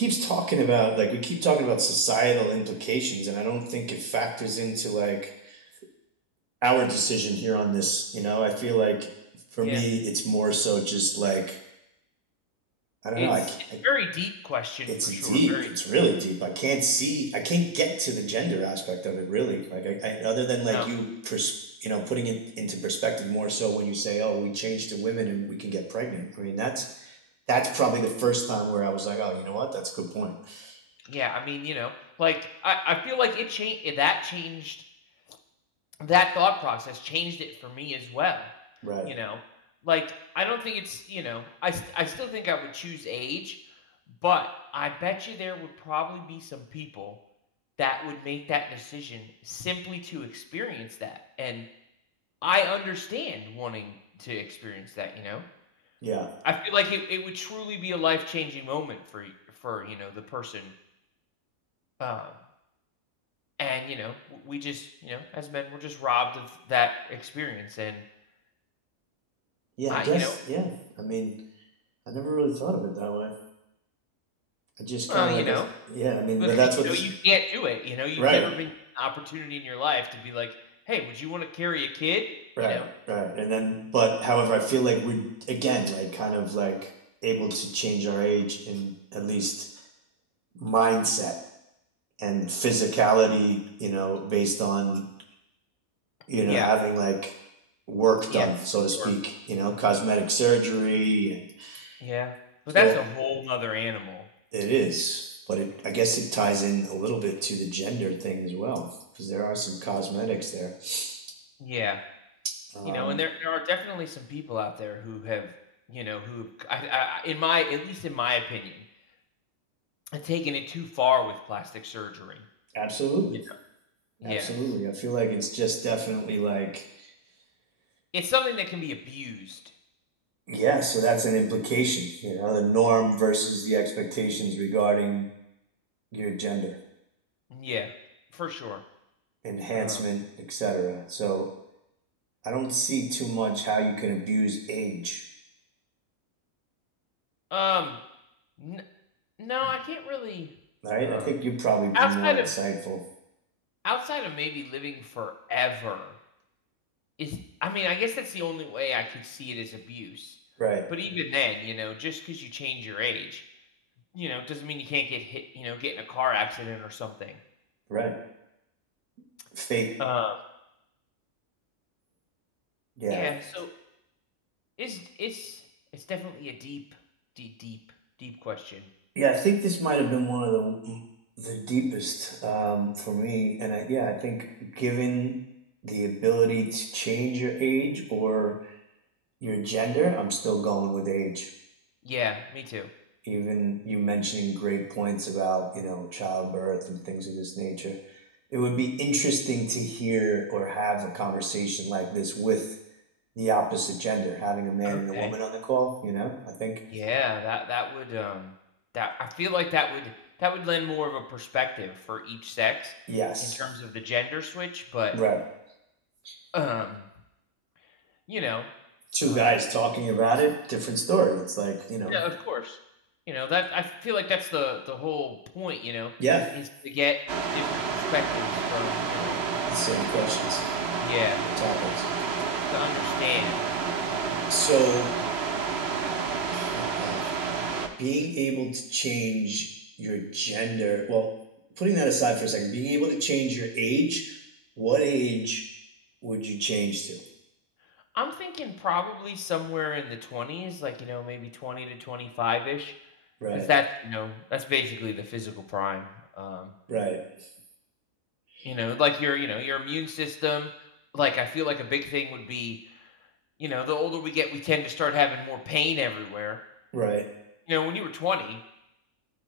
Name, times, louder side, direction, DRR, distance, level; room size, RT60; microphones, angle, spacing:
voice 1, 0.0-5.6 6.6-9.0 9.6-11.6 13.0-13.8 14.9-21.5 21.8-27.1 27.5-30.8 38.8-39.1 56.0-56.3 69.8-70.7 71.0-71.3 72.1-73.3 74.8-75.6 75.9-77.0 78.2-78.5 82.6-86.9 87.2-89.5 90.6-91.3 92.2-95.0 96.3-97.3 97.9-102.0 102.8-102.9 104.5-108.9 109.1-111.2 112.7-113.2 122.7-123.4 124.2-127.1 130.5-135.3 136.1-136.8 139.4-140.2 140.5-141.5 142.4-145.2 150.8-153.0 160.6-160.8 167.9-168.1 169.5-169.9 173.0-173.3 179.2-181.0 181.4-184.5 184.8-185.4 185.8-188.7 189.4-191.5 193.2-198.0 198.5-202.7 203.4-206.7 213.1-213.6 215.1-215.4 216.2-216.4 219.1-222.2 226.2-226.5 229.6-230.6 231.4-232.0 234.5-235.2 236.5-237.2 238.0-239.7 240.0-241.3 241.8-244.3 244.8-245.6 246.2-247.2 253.4-253.7 256.9-257.2 258.6-258.8 266.9-267.3, right 4 dB, 80° right, 2 dB, 1.5 m, -26 dB
voice 2, 13.2-13.5 13.8-15.7 20.7-20.9 31.1-31.9 32.2-32.4 32.6-34.8 36.0-38.5 39.0-39.4 39.8-40.0 40.3-43.6 44.2-44.5 44.7-47.1 47.8-51.6 52.4-55.4 56.4-59.3 59.6-60.7 62.0-62.3 63.6-68.0 69.9-70.4 75.1-75.7 76.4-78.7 78.9-80.5 80.9-82.2 82.6-82.9 96.5-96.7 98.3-98.5 98.9-99.1 102.0-102.3 102.7-104.2 111.6-112.0 112.8-115.5 115.9-118.8 120.1-122.4 123.3-123.4 124.2-124.6 128.1-129.6 137.5-137.9 138.3-138.8 139.7-140.0 147.5-148.0 148.6-148.8 149.4-150.5 151.0-151.3 151.9-152.5 153.8-156.1 157.2-160.3 160.9-163.4 164.1-167.4 170.0-170.4 173.1-173.7 174.8-175.6 175.9-176.8 177.4-177.8 178.2-178.9 192.0-192.9 204.8-205.3 206.9-208.5 208.9-210.1 210.4-212.9 213.4-215.2 216.5-217.0 218.3-218.7 219.2-219.5 222.1-222.8 223.3-226.1 226.5-227.2 227.5-229.4 231.0-231.4 232.7-233.6 248.1-252.9 253.5-256.1 256.4-256.7 258.6-260.7 261.1-262.8 263.6-266.6 267.7-268.6, left 7 dB, 70° left, 6 dB, 0.9 m, -29 dB
sound 1, 227.3-237.9, right 5 dB, 60° right, 0.8 m, -29 dB
13.0 x 4.6 x 3.0 m, 0.83 s
omnidirectional pair, 1.4 m